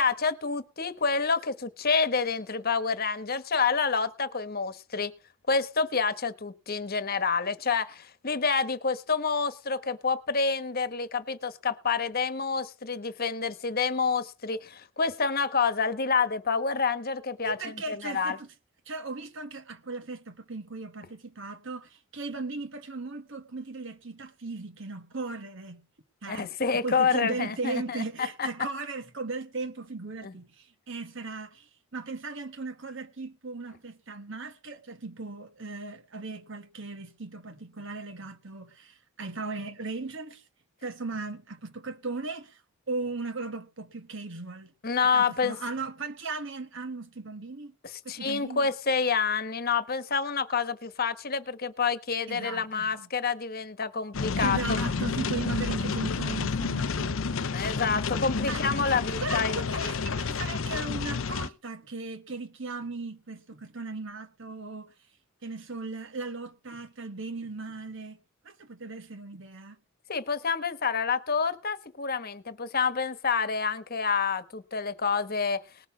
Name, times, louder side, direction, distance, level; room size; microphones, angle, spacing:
voice 1, 0.0-5.1 5.5-18.4 26.3-28.5 30.2-30.3 44.8-45.6 48.1-54.6 57.5-59.5 70.1-75.6, left 5 dB, 45° left, 1.2 m, -28 dB
voice 2, 17.4-18.5 18.9-25.8 26.2-26.5 26.8-40.4 40.8-42.6 42.9-44.7 45.1-47.7 48.0-48.7 52.3-53.1 54.4-57.7 58.5-64.9 65.4-69.8, right 3 dB, 60° right, 1.4 m, -37 dB
sound 1, 54.1-61.5, left 4 dB, 65° left, 0.6 m, -30 dB
19.5 x 6.6 x 6.0 m
head